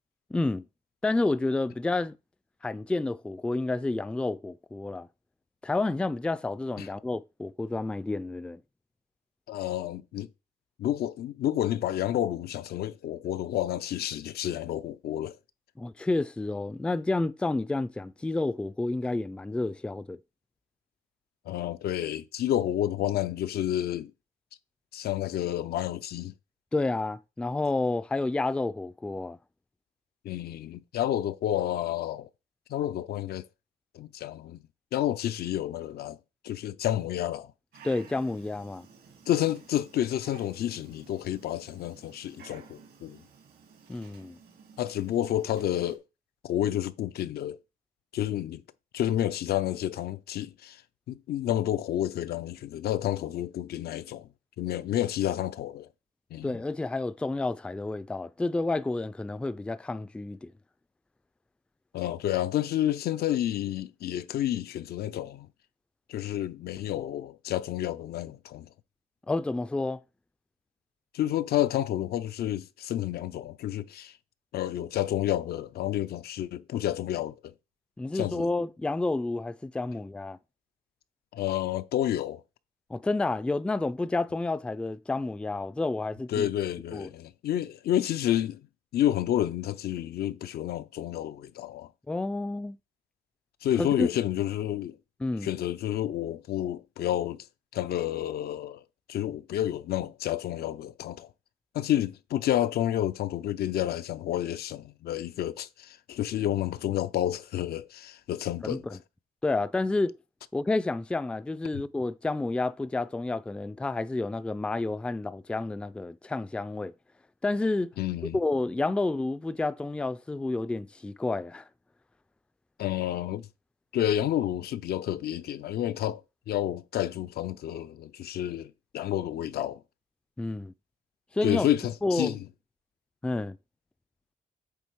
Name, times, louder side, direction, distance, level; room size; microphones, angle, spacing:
voice 1, 0.3-0.7 1.0-2.2 2.6-5.1 5.6-8.6 15.8-20.2 26.7-29.4 37.8-38.9 43.9-44.4 56.4-60.5 69.3-70.0 78.0-80.4 82.9-86.5 86.9-87.1 92.1-92.8 93.8-94.1 95.2-95.5 108.6-109.0 109.4-110.1 110.5-116.9 117.4-117.9 118.3-121.6 130.4-130.7 131.3-131.7 132.0-132.4 133.2-133.6, left 2 dB, 5° left, 0.3 m, -30 dB
voice 2, 9.5-10.3 10.8-15.4 21.5-24.1 24.9-26.3 30.2-32.3 32.7-33.5 33.9-34.6 34.9-36.2 36.4-37.5 39.3-43.2 44.8-46.0 46.4-47.6 48.1-48.6 48.9-50.8 51.1-54.3 54.6-55.9 56.3-56.5 61.9-65.5 66.1-68.7 71.1-74.1 74.5-77.5 78.1-78.5 81.3-82.4 86.3-88.6 88.9-91.9 93.6-95.0 95.4-97.5 97.7-98.8 99.1-101.3 101.7-108.8 111.7-111.8 118.0-118.4 122.8-123.5 123.9-126.2 126.5-129.8 131.4-132.4, left 12 dB, 80° left, 0.5 m, -30 dB
Dog, 37.7-46.0, right 6 dB, 85° right, 1.9 m, -54 dB
8.3 x 3.3 x 4.6 m
cardioid pair, 110°, 16 cm